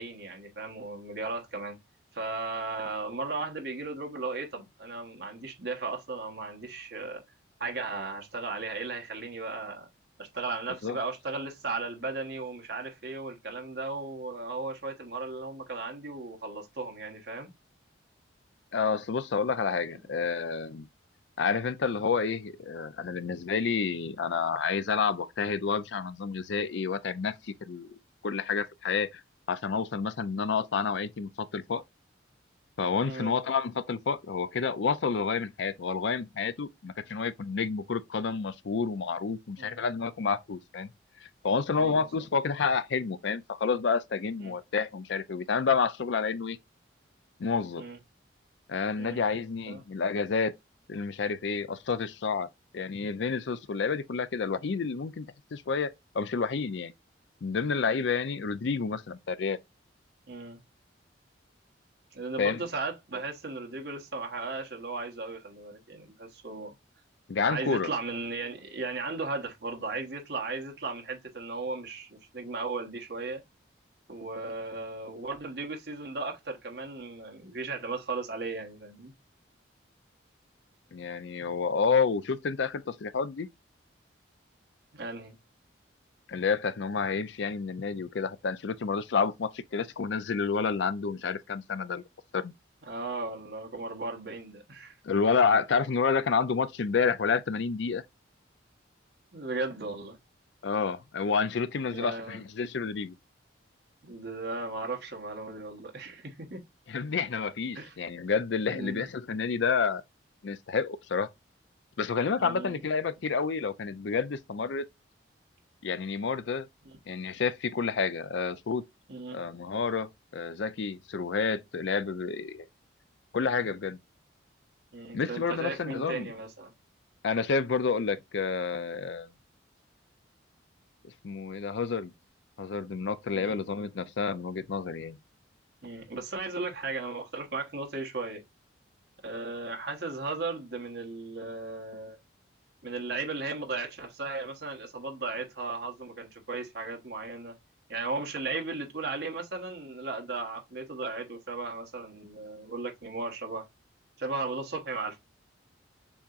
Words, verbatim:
يعني فاهم، ومليارات كمان. فمره واحده بيجي له دروب اللي هو ايه، طب انا ما عنديش دافع اصلا، او ما عنديش آه، حاجه هشتغل عليها. ايه اللي هيخليني بقى اشتغل على نفسي بقى، بالظبط. واشتغل لسه على البدني ومش عارف ايه والكلام ده، وهو شويه المهاره اللي هم كانوا عندي وخلصتهم يعني فاهم. آه، اصل بص هقول لك على حاجه. آه، عارف انت اللي هو ايه. آه، انا بالنسبه لي انا عايز العب واجتهد وامشي على نظام غذائي واتعب نفسي في ال- كل حاجه في الحياه عشان اوصل مثلا ان انا اطلع انا وعيلتي من خط الفقر. فونس ان هو امم. طلع من خط الفقر هو كده وصل لغايه من حياته. هو الغايه من حياته ما كانش ان هو يكون نجم كره قدم مشهور ومعروف ومش عارف إيه، لازم إن هو يكون معاه فلوس، فاهم. فونس ان هو معاه ايوه فلوس صح. فهو كده حقق حلمه، فاهم. فخلاص بقى استجم امم. وارتاح ومش عارف ايه، وبيتعامل بقى مع الشغل على انه ايه، موظف. امم. آه، النادي امم. عايزني، الاجازات اللي مش عارف ايه، قصات الشعر، يعني فينيسيوس واللعيبه دي كلها كده. الوحيد اللي ممكن تحس شويه، او مش الوحيد يعني، من ضمن اللعيبه يعني رودريجو مثلا بتاع الريال، امم. لان برضه فاهم. ساعات بحس ان رودريجو لسه ما حققش اللي هو عايزه قوي، خلي بالك يعني بحسه جعان عايز كوره. يطلع من يعني يعني عنده هدف برضه، عايز يطلع عايز يطلع من حته ان هو مش مش نجم اول دي شويه. و- وبرضه رودريجو السيزون ده اكتر كمان مفيش اعتماد خالص عليه يعني فاهمني. يعني هو اه، وشفت انت اخر تصريحات دي يعني اللي هي بتاعت ان هم هيمشي يعني من النادي وكده. حتى انشيلوتي ما رضاش يلعبوا في ماتش الكلاسيكو ونزل الولد اللي عنده مش عارف كام سنه ده اللي خسرنا. اه اللي هو رقم اربعة واربعين ده. الولد تعرف ان الولد ده كان عنده ماتش امبارح ولعب ثمانين دقيقه. بجد والله. اه، هو انشيلوتي منزله عشان ما ده ينزلش رودريجو. ده ما اعرفش المعلومه دي والله. يا ابني احنا ما فيش يعني بجد اللي, اللي مم. بيحصل في النادي ده نستحقه بصراحه. بس بكلمك عامه ان في مم. لعيبه كتير قوي لو كانت بجد استمرت. يعني نيمار ده يعني شايف فيه كل حاجه. آه صوت، مم. آه مهاره، آه ذكي، سيروهات، لعب ب- كل حاجه بجد. مم. طب ميسي انت برضه نفس شايف مين النظام. تاني مثلا؟ انا شايف برضه اقول لك آه اسمه ايه ده، هازارد. هازارد من اكتر اللعيبه اللي مم. ظلمت نفسها من وجهه نظري يعني. مم. بس انا عايز اقول لك حاجه، انا مختلف معاك في النقطه دي شويه. أه حاسس هازارد من ال من اللعيبه اللي هي ما ضيعتش نفسها، يعني مثلا الاصابات ضيعتها، حظه ما كانش كويس في حاجات معينه. يعني هو مش اللعيب اللي تقول عليه مثلا لا ده عقليته ضيعته، شبه مثلا آه، بقول لك نيمار، شبه شبه رمضان صبحي مع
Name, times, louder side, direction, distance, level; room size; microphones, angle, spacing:
voice 1, 0.0-1.8 2.1-7.2 7.6-9.9 10.2-17.5 33.0-33.4 39.6-39.8 41.8-42.1 44.4-44.6 47.8-48.0 49.0-49.3 49.7-49.8 60.3-60.6 62.1-66.7 67.5-73.4 74.1-79.1 84.9-85.4 92.8-95.0 99.3-100.2 101.9-102.4 104.1-106.6 107.7-107.9 108.7-109.1 112.4-112.8 116.8-117.0 119.1-119.4 124.9-126.7 133.3-133.6 135.8-138.4 139.2-142.2 142.8-147.5 147.9-153.6 154.2-155.2, right 3 dB, 60° right, 1.2 m, -36 dB
voice 2, 18.7-20.9 21.4-28.0 28.2-29.2 29.5-31.8 32.8-40.9 41.2-46.6 47.4-47.8 48.7-50.5 50.9-52.5 52.7-56.9 57.4-59.6 62.4-62.6 67.3-67.9 80.9-83.5 86.3-92.0 92.3-92.5 95.0-98.0 100.6-103.1 106.9-110.0 110.4-111.3 112.0-114.8 115.8-116.7 117.1-118.8 119.3-122.6 123.3-124.0 125.1-126.3 127.2-129.3 131.2-132.1 132.6-135.2, left 5 dB, 70° left, 0.5 m, -29 dB
7.0 x 2.9 x 2.5 m
head